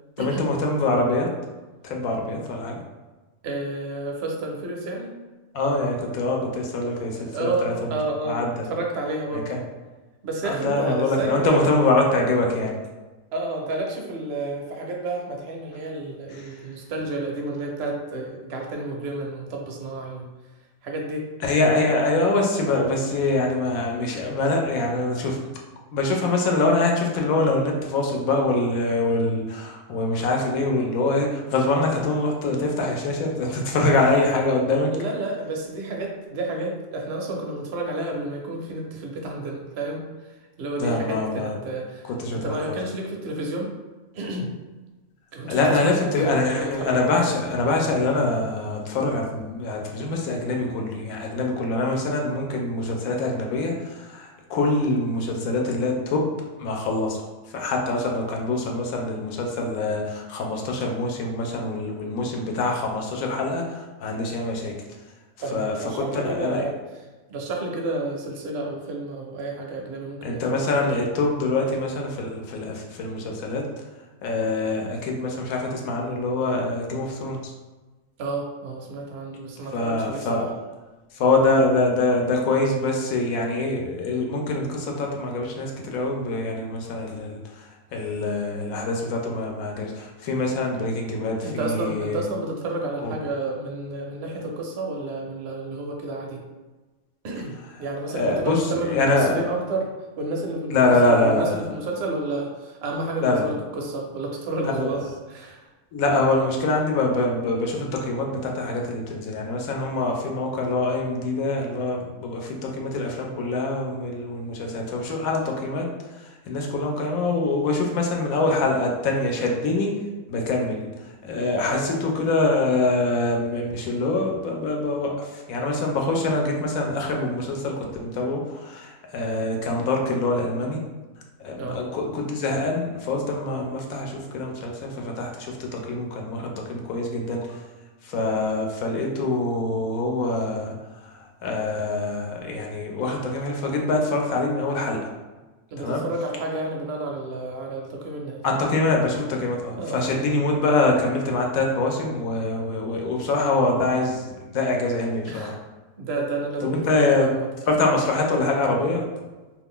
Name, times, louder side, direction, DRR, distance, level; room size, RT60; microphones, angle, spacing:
voice 1, 0.2-1.3 1.8-2.8 5.5-7.9 8.3-8.6 9.3-9.6 10.4-12.7 16.4-16.5 21.4-25.4 25.9-34.9 40.8-41.5 42.2-42.8 45.5-56.3 56.6-57.2 57.5-64.7 65.5-66.6 70.2-73.6 74.2-77.5 79.7-80.5 81.2-87.4 87.9-92.2 93.0-93.1 98.1-98.6 98.8-99.4 100.7-101.6 103.2-103.5 104.6-104.9 105.9-115.9 116.5-119.9 120.3-120.9 121.2-130.8 131.4-137.6 138.0-140.7 141.4-145.0 145.8-146.0 148.4-155.6 156.6-157.4 157.7-159.1, left 2 dB, 85° left, 1 dB, 1.0 m, -24 dB
voice 2, 3.4-5.1 7.1-8.4 8.7-9.5 10.2-11.7 13.3-20.3 20.8-21.6 34.9-43.7 44.1-44.5 45.3-47.4 65.4-66.7 67.3-71.0 78.2-80.5 91.4-96.4 97.2-99.9 100.2-105.7 121.7-122.0 131.6-131.9 145.7-148.4 149.7-150.1 155.3-155.6 156.0-157.5, right 2 dB, 65° right, 1 dB, 0.7 m, -30 dB
2.6 x 2.4 x 3.5 m, 1.2 s
omnidirectional pair, 1.5 m